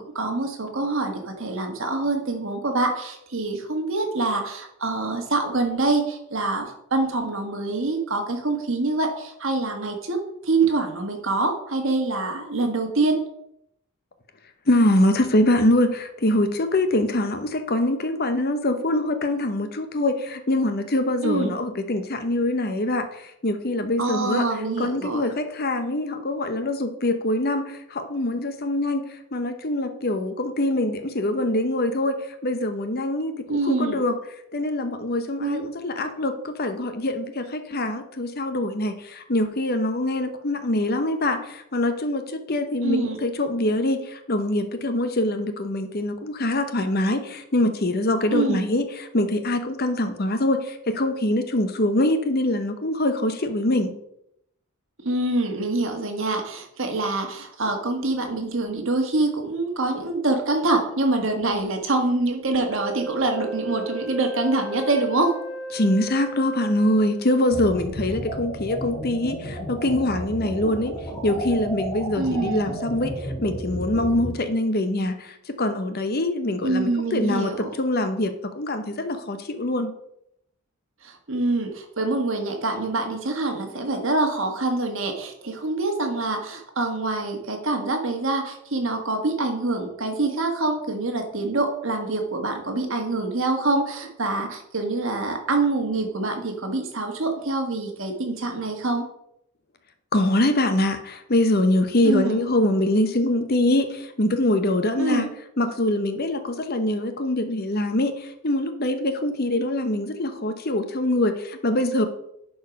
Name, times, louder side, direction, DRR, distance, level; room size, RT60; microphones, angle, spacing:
voice 1, 0.0-10.2 10.4-13.2 21.2-21.5 24.0-25.2 33.5-34.0 35.4-35.6 42.8-43.2 48.3-48.6 55.0-65.3 72.2-72.7 76.6-77.7 81.0-99.0 102.0-102.4 105.0-105.3, right 2 dB, 60° right, 4 dB, 1.6 m, -25 dB
voice 2, 14.7-24.5 24.8-32.2 32.4-34.2 34.5-53.9 65.7-71.0 71.2-73.2 73.4-79.9 100.1-105.3 105.6-112.1, left 1 dB, 45° left, 8 dB, 0.8 m, -24 dB
Wind instrument woodwind instrument, 62.7-67.4, right 1 dB, 85° left, 1.7 m, -35 dB
sound 1, 67.5-74.3, right 1 dB, 10° left, 3.2 m, -33 dB
10.5 x 4.8 x 5.2 m, 0.76 s
head